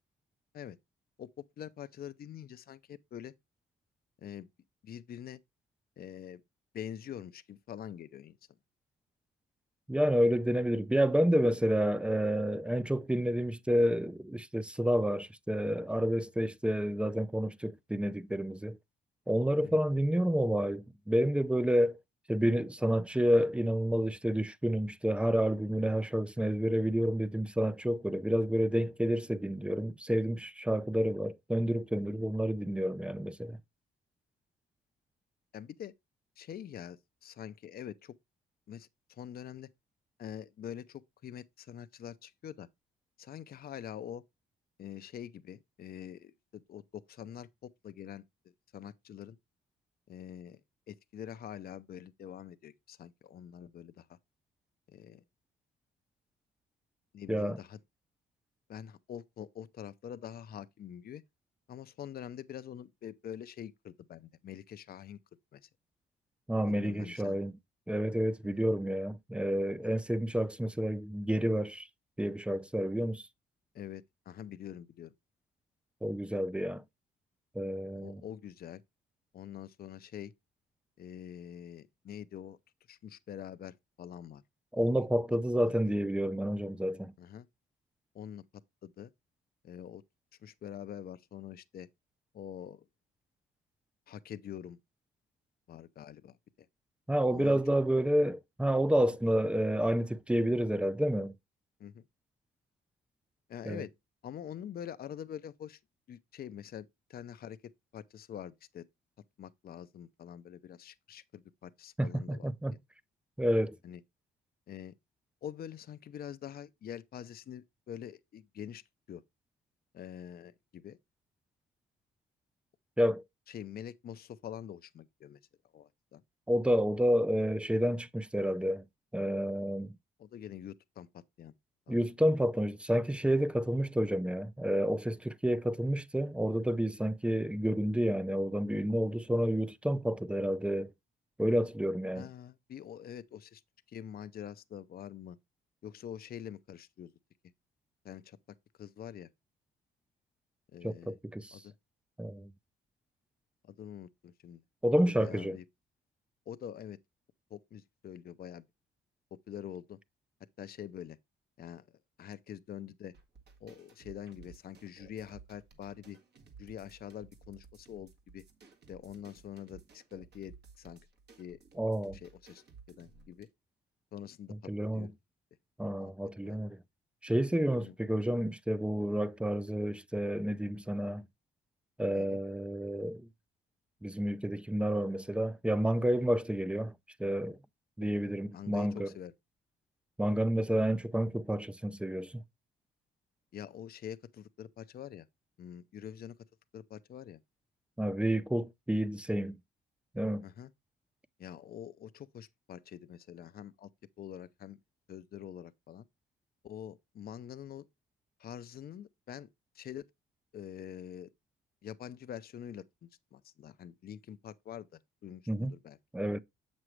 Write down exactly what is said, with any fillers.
Evet. O popüler parçaları dinleyince sanki hep böyle e, birbirine e, benziyormuş gibi falan geliyor insana. Yani öyle denebilir. Ya ben de mesela e, en çok dinlediğim işte işte Sıla var. İşte Arabesk'te işte zaten konuştuk dinlediklerimizi. Onları Hı hı. falan dinliyorum ama benim de böyle işte bir sanatçıya inanılmaz işte düşkünüm. İşte her albümüne, her şarkısını ezbere biliyorum dediğim bir sanatçı yok böyle. Biraz böyle denk gelirse dinliyorum. Sevdiğim şarkıları var. Döndürüp döndürüp onları dinliyorum yani mesela. Ya bir de şey ya sanki evet çok mes- son dönemde e, böyle çok kıymetli sanatçılar çıkıyor da sanki hala o e, şey gibi e, işte o doksanlar popla gelen e, sanatçıların e, etkileri hala böyle devam ediyor gibi sanki onlar böyle daha e, ne bileyim Ya daha ben o, o, o taraflara daha hakimim gibi ama son dönemde biraz onu be- böyle şey kırdı bende Melike Şahin kırdı mesela ha, bilmiyorum Melike hani sen. Şahin. Evet evet biliyorum ya. Ee, en sevdiğim şarkısı mesela Geri Ver diye bir şarkısı var biliyor musun? Evet. Aha biliyorum biliyorum. O güzeldi ya. O, Ee, o güzel. Ondan sonra şey eee, neydi o? Tutuşmuş beraber falan var. onunla patladı zaten diye biliyorum ben hocam zaten. Aha. Onunla patladı. Eee, o tutuşmuş beraber var. Sonra işte o hak ediyorum var galiba bir de. Ha o Onlar da biraz çok daha güzel. böyle ha o da aslında e, aynı tip diyebiliriz herhalde değil mi? Hı hı. Ya Evet. evet. Ama onun böyle arada böyle hoş bir şey mesela bir tane hareket parçası vardı işte tatmak lazım falan böyle biraz şıkır şıkır bir parçası falan da vardı ya. Evet. Hani e, o böyle sanki biraz daha yelpazesini böyle geniş tutuyor e, gibi. Ya Şey Melek Mosso falan da hoşuma gidiyor mesela o açıdan. o da o da e, şeyden çıkmıştı herhalde. Ee, O da gene YouTube'dan patlayan sanatçı. YouTube'dan patlamıştı. Sanki şeye de katılmıştı hocam ya. Ee, O Ses Türkiye'ye katılmıştı. Orada da bir sanki göründü yani. Oradan bir ünlü oldu. Sonra YouTube'dan patladı herhalde. Öyle hatırlıyorum yani. Ha, bir o evet O Ses Türkiye macerası da var mı? Yoksa o şeyle mi karıştırıyordu peki? Yani çatlak bir kız var ya. Çok e, tatlı kız. adı Ee, adını unuttum şimdi. O da mı Bayağı şarkıcı? bir o da evet pop müzik söylüyor bayağı bir popüler oldu. Hatta şey böyle yani herkes döndü de o şeyden gibi sanki jüriye hakaretvari bir jüriye aşağılar bir konuşması oldu gibi ve ondan sonra da diskalifiye ettik sanki Türkiye Aa, şey O Ses Türkiye'den gibi. Sonrasında patladı hatırlayamadım. YouTube Aa, muhabbetler. hatırlayamadım. Şeyi seviyor Hı musun hı, peki hocam? İşte bu rock tarzı işte ne diyeyim sana ee, hı hı. bizim ülkede kimler var mesela? Ya Manga en başta geliyor. İşte diyebilirim Mangayı çok Manga. severim. Manga'nın mesela en çok hangi parçasını seviyorsun? Ya o şeye katıldıkları parça var ya. hmm, Eurovision'a katıldıkları parça var ya. Ha, We Could Be The Same. Değil mi? Hı hı. Ya o, o çok hoş bir parçaydı mesela. Hem altyapı olarak hem sözleri olarak falan. O manganın o tarzının ben şeyde eee, yabancı versiyonuyla tanıştım aslında. Hani Linkin Park vardı. Hı hı. Duymuşsundur belki. Evet.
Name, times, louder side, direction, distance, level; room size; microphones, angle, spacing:
voice 1, 1.2-3.3 4.2-4.5 4.8-5.4 6.0-6.4 6.7-8.4 19.6-19.8 35.5-35.9 36.4-38.2 38.7-39.7 40.2-42.7 43.2-44.2 44.8-48.2 48.7-49.4 50.1-50.6 50.9-54.2 54.9-55.2 57.1-57.8 58.7-61.2 61.7-65.2 65.5-65.7 66.7-67.4 68.5-68.6 73.7-75.1 77.9-78.8 79.3-80.3 81.0-82.6 82.9-84.4 84.8-84.9 87.2-87.5 88.1-88.5 88.8-89.1 89.6-90.0 90.4-91.9 92.3-92.9 94.1-94.8 95.7-96.4 97.3-97.6 101.8-102.1 103.5-103.9 104.2-105.8 106.1-108.9 109.4-112.8 113.8-114.0 114.7-115.0 115.4-118.8 119.1-119.2 119.9-121.0 123.5-125.4 125.7-126.2 130.2-131.5 131.9-132.0 142.1-143.6 143.9-145.4 145.8-147.1 148.0-148.4 148.8-149.3 150.7-151.2 151.5-151.7 153.6-154.6 155.1-155.6 156.5-157.0 157.5-158.7 159.3-160.0 160.6-161.2 161.6-161.9 162.2-163.1 163.6-166.2 166.6-168.4 168.9-171.1 171.4-171.6 172.1-173.5 174.1-175.1 176.0-176.1 176.4-176.6 177.8-178.0 182.1-182.4 188.0-189.3 193.5-195.3 195.6-196.4 196.7-197.4 200.4-200.7 201.4-203.9 204.2-204.8 205.1-206.1 206.6-207.9 208.4-209.5 209.7-210.1 210.5-211.3 211.8-216.0, left 9 dB, 50° left, 0.6 m, -45 dB
voice 2, 9.9-18.8 19.3-22.0 22.3-33.6 57.3-57.6 66.5-67.5 67.9-71.9 72.2-73.2 76.0-76.8 77.6-78.2 84.7-87.1 97.1-101.3 103.7-103.8 112.0-112.7 113.4-113.8 123.0-123.2 126.5-128.8 129.1-129.9 131.9-140.9 141.4-142.3 150.8-151.6 152.2-152.5 154.8-155.6 171.8-172.2 174.7-175.1 175.8-176.8 177.2-181.3 182.0-183.3 184.0-186.9 187.2-187.6 188.0-189.1 190.2-192.4 198.0-199.6 200.1-200.5 215.5-215.7 216.1-216.4, equal, 5° right, 0.5 m, -29 dB
sound 1, 163.1-173.4, right 5 dB, 55° right, 1.8 m, -57 dB
7.5 x 6.2 x 3.1 m
cardioid pair, 90°, 20 cm